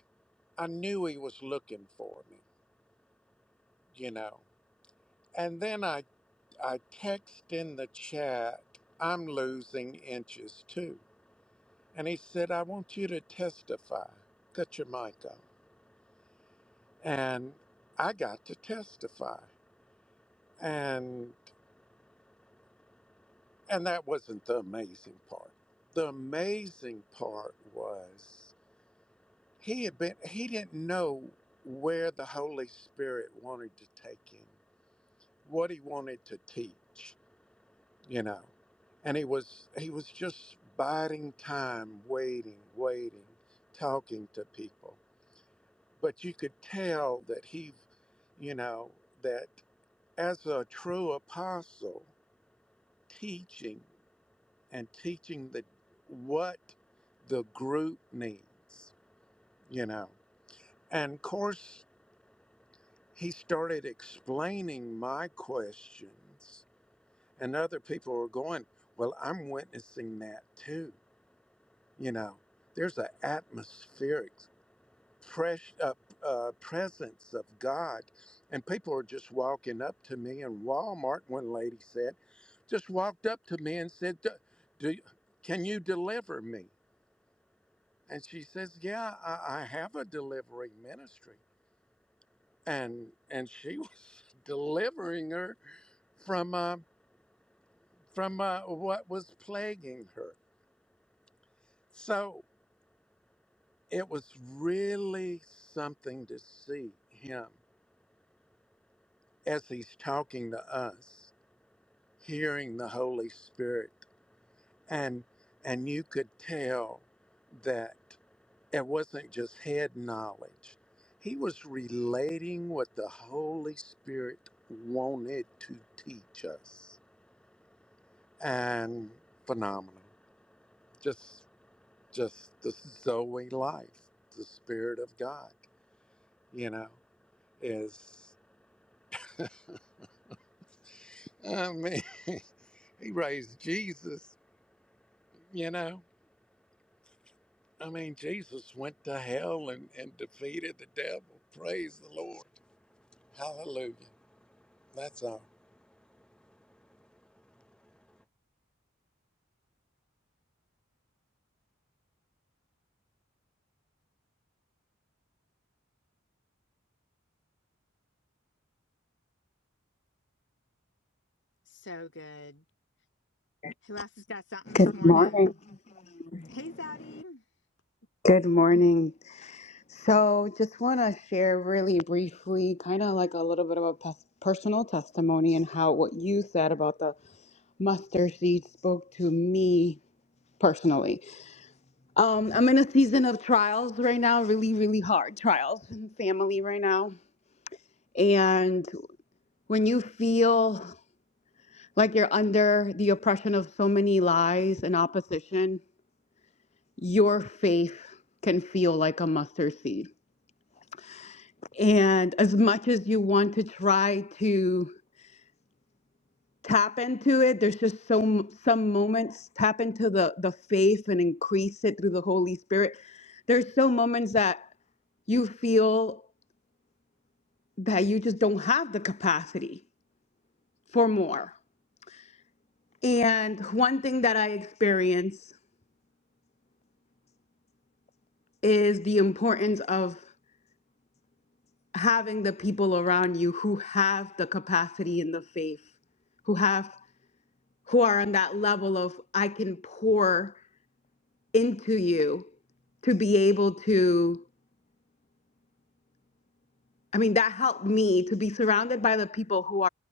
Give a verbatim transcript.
I knew he was looking for me, you know. And then I, I text in the chat, I'm losing inches too. And he said, I want you to testify. Cut your mic on. And I got to testify. And and that wasn't the amazing part. The amazing part was he had been he didn't know where the Holy Spirit wanted to take him, what he wanted to teach, you know. And he was he was just biding time, waiting, waiting, talking to people. But you could tell that he, you know, that as a true apostle, teaching and teaching the what the group needs, you know. And of course, he started explaining my questions, and other people were going, well, I'm witnessing that too. You know, there's an atmospheric pres- uh, uh, presence of God, and people are just walking up to me in Walmart. One lady said, just walked up to me and said, do, do, can you deliver me? And she says, yeah, I, I have a delivery ministry. And and she was delivering her from uh, from uh, what was plaguing her. So it was really something to see him as he's talking to us, hearing the Holy Spirit. And and you could tell that it wasn't just head knowledge. He was relating what the Holy Spirit wanted to teach us. And phenomenal. Just, just the Zoe life, the Spirit of God, you know, is, I mean, he raised Jesus, you know. I mean, Jesus went to hell and, and defeated the devil. Praise the Lord. Hallelujah. That's all. So good. Who else has got something this Good morning? morning. Hey, Zaddy. Good morning. So, just want to share really briefly, kind of like a little bit of a pers- personal testimony and how what you said about the mustard seed spoke to me personally. Um, I'm in a season of trials right now, really, really hard trials in family right now. And when you feel like you're under the oppression of so many lies and opposition, your faith can feel like a mustard seed. And as much as you want to try to tap into it, there's just so some moments, tap into the, the faith and increase it through the Holy Spirit. There's so moments that you feel that you just don't have the capacity for more. And one thing that I experience is the importance of having the people around you who have the capacity in the faith, who have who are on that level of I can pour into you to be able to, I mean, that helped me to be surrounded by the people who are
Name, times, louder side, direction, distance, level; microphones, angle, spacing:
voice 1, 0.6-2.4 4.0-4.4 5.3-6.0 6.5-8.6 9.0-11.0 11.9-14.1 14.5-15.4 17.0-17.6 18.0-19.5 20.6-21.3 23.7-25.5 25.9-28.5 29.6-31.3 31.6-34.4 35.5-37.1 38.0-38.5 39.0-43.3 43.7-45.0 46.0-47.7 48.4-48.9 49.2-49.5 50.2-52.0 53.1-53.8 54.7-55.6 56.1-56.6 57.3-58.4 58.7-58.9 59.7-60.1 60.5-61.8 63.2-66.2 66.4-66.6 67.4-68.6 69.0-70.9 72.0-72.4 72.8-74.5 75.2-75.9 76.2-84.4 84.8-85.0 85.4-86.7 88.1-91.4 92.7-95.9 96.2-96.8 98.1-100.3 102.0-102.4 103.9-107.5 109.5-111.3 112.2-113.9 114.9-115.2 115.6-117.0 117.5-117.9 118.7-120.7 121.2-124.4 124.7-127.0 128.4-129.2 129.5-130.1 131.0-131.5 132.1-133.9 134.3-135.5 136.5-137.0 137.6-138.3 139.1-140.4 140.8-144.3 145.3-146.0 147.8-152.4 153.3-154.1 154.9-155.5, equal, 5° left, 3.9 m, -36 dB
voice 2, 171.7-172.6 173.8-175.5 176.5-177.4, left 2 dB, 65° left, 5.1 m, -42 dB
voice 3, 174.7-175.5 176.1-176.5 178.2-184.2 184.4-187.5 187.8-190.0 190.6-191.7 192.2-197.2 198.1-199.0 199.7-201.0 201.7-205.8 207.0-208.2 208.4-210.1 211.0-215.3 216.6-224.7 225.3-226.2 227.8-229.8 230.9-231.6 232.1-232.3 233.0-235.5 238.6-240.3 241.9-245.8 246.5-247.0 247.9-250.5 251.5-252.5 253.0-254.4 257.1-259.9, left 3 dB, 35° left, 0.7 m, -25 dB
head